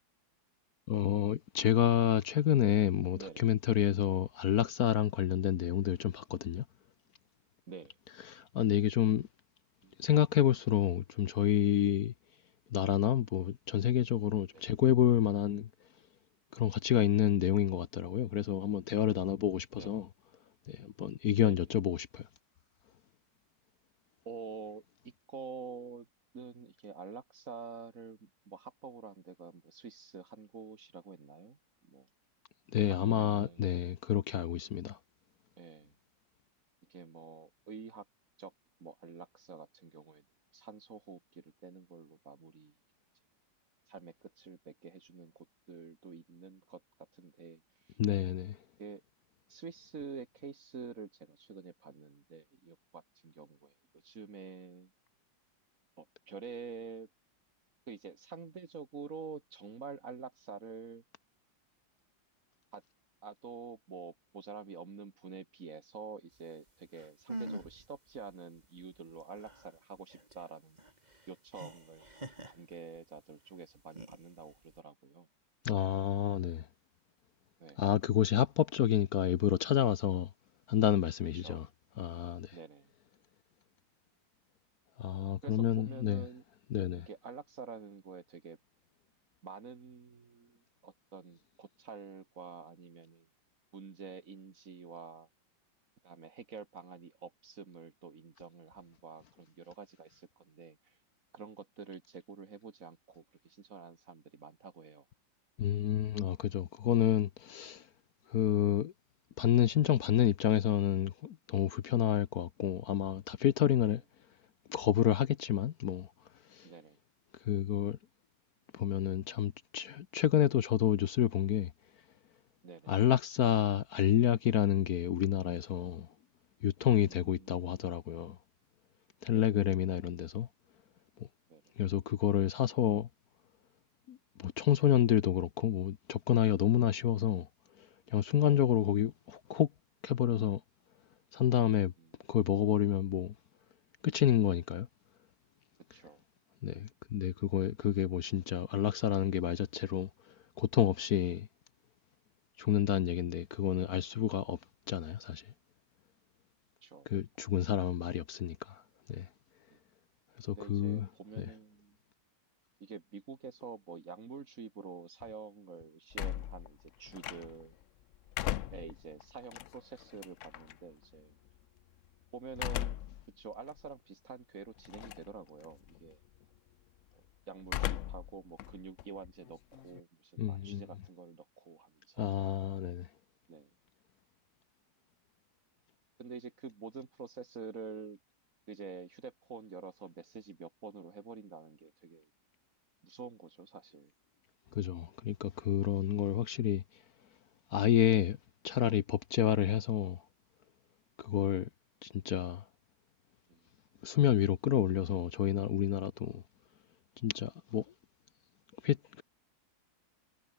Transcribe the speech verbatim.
어, 제가 최근에 뭐 네, 다큐멘터리에서 안락사랑 관련된 내용들을 좀 봤거든요. 네, 아, 근데 이게 좀 생각해 볼수록 좀 저희 나라나 뭐 전 세계적으로 좀 재고해 볼 만한 그런 가치가 있는 내용인 것 같더라고요. 그래서 한번 대화를 나눠보고 네. 싶어서 네, 한번 의견 여쭤보고 싶어요. 어, 이거는 이게 안락사를 뭐 합법으로 한 데가 뭐 스위스 한 곳이라고 했나요? 뭐 네, 아마 아니면은 네, 그렇게 알고 있습니다. 예, 이게 뭐 의학적 뭐 안락사 같은 경우에 산소 호흡기를 떼는 걸로 마무리 삶의 끝을 맺게 해주는 곳들도 있는 것 같은데 네, 네. 이게 스위스의 케이스를 제가 최근에 봤는데 이거 같은 경우에 요즘에 어, 별의 그 이제 상대적으로 정말 안락사를 받아도 뭐 모자람이 없는 분에 비해서 이제 되게 상대적으로 시덥지 않은 이유들로 안락사를 하고 싶다라는 요청을 관계자들 쪽에서 많이 받는다고 그러더라고요. 아, 네. 네, 아, 그곳이 합법적이니까 일부러 찾아와서 한다는 그쵸. 말씀이시죠? 아, 네. 네네. 아, 그래서 그러면 네, 보면은 네, 네. 이게 안락사라는 거에 되게 많은 어떤 고찰과 아니면은 문제 인지와 그다음에 해결 방안이 없음을 또 인정을 함과 그런 여러 가지가 있을 건데 그런 것들을 재고를 해보지 않고 그렇게 신청을 하는 사람들이 많다고 해요. 음, 아, 그죠. 그거는 그 받는 신청 받는 입장에서는 너무 불편할 것 같고 아마 다 필터링을 거부를 하겠지만 뭐 네네. 그걸 보면은 참 최- 최근에도 저도 뉴스를 본 게 네네. 안락사 알약이라는 게 우리나라에서 유통이 되고 있다고 음, 하더라고요. 네네. 텔레그램이나 이런 데서. 뭐 네네. 그래서 그거를 사서 뭐 청소년들도 그렇고 뭐 접근하기가 너무나 쉬워서 그냥 네네. 순간적으로 거기 콕콕 해버려서 산 다음에 음, 그걸 먹어버리면 뭐 끝인 거니까요. 그쵸. 네, 근데 그거에 그게 뭐 진짜 안락사라는 게 말 자체로 고통 없이 죽는다는 얘긴데 그거는 알 수가 없잖아요, 사실. 그쵸. 그 죽은 사람은 말이 없으니까. 네, 그래서 근데 이제 그 네, 보면은 이게 미국에서 뭐 약물 주입으로 사형을 시행한 이제 쥐들의 이제 사형 프로세스를 봤는데 이제 보면은 그쵸 안락사랑 비슷한 궤로 진행이 되더라고요. 이게 약물 주입하고 뭐 근육 이완제 넣고 무슨 마취제 음, 같은 걸 넣고 하면서 아, 네네, 네. 근데 이제 그 모든 프로세스를 이제 휴대폰 열어서 메시지 몇 번으로 해버린다는 게 되게 무서운 거죠, 사실. 그죠. 그러니까 그런 걸 확실히 아예 차라리 법제화를 해서 그걸 진짜 음, 수면 위로 끌어올려서 저희 나라 우리나라도 진짜 뭐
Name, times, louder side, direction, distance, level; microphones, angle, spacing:
voice 1, 0.9-6.6 8.3-9.3 10.0-12.1 12.7-15.7 16.5-20.1 20.7-22.3 32.7-35.0 48.0-48.6 75.6-76.7 77.8-80.3 80.7-81.7 82.0-82.6 85.0-86.2 86.7-87.1 105.6-107.8 108.3-108.9 109.4-114.0 114.7-116.1 116.5-116.7 117.4-118.0 118.7-121.7 122.9-126.1 126.6-128.4 129.2-130.5 131.2-131.3 131.8-133.1 134.1-137.5 138.1-139.7 140.0-140.6 141.3-141.9 142.3-143.3 144.0-144.9 146.6-150.1 150.6-151.5 152.6-154.6 154.9-155.5 157.1-158.8 159.1-159.3 160.4-161.1 161.4-161.5 180.4-180.8 182.2-183.1 194.7-196.8 197.7-198.4 198.6-200.2 201.2-201.7 202.0-202.6 204.0-206.4 207.2-207.8 208.8-209.2, left 10 dB, 60° left, 1.2 m, -29 dB
voice 2, 3.1-3.5 7.7-8.0 9.8-10.0 14.5-14.6 19.8-20.0 21.4-21.6 24.3-26.1 26.3-31.6 31.8-32.1 32.9-33.8 35.6-35.9 36.9-38.0 38.4-38.5 38.8-40.2 40.5-42.7 43.9-46.8 47.1-47.6 47.9-48.0 48.8-49.0 49.5-53.7 54.0-54.9 56.0-57.1 57.9-61.0 62.7-62.8 63.2-70.8 71.3-75.3 77.6-77.8 81.3-81.6 82.5-82.9 85.4-86.4 87.1-88.6 89.4-93.3 93.7-95.3 96.0-100.9 101.3-105.1 106.9-107.1 113.8-113.9 116.6-117.0 122.6-123.0 127.0-127.7 129.3-129.6 131.5-131.6 137.0-137.1 138.4-138.6 142.0-142.1 145.9-146.2 151.3-151.4 156.8-157.1 159.7-159.8 160.4-162.0 162.8-167.8 168.7-171.4 172.3-173.0 173.4-176.2 177.1-182.3 183.5-183.7 186.2-188.2 188.7-192.3 193.0-194.1 203.5-203.7, right 5 dB, 45° right, 2.3 m, -48 dB
sound 1, 66.7-66.8 66.9-67.9 68.2-68.3 68.6-73.2 73.8-74.8, right 2 dB, 20° right, 3.8 m, -45 dB
sound 2, 166.1-167.7 168.1-170.7 172.5-173.2 173.7-173.8 174.9-175.3 175.6-176.1 177.6-178.3 178.6-180.0, left 12 dB, 85° left, 0.6 m, -37 dB
omnidirectional pair, 2.1 m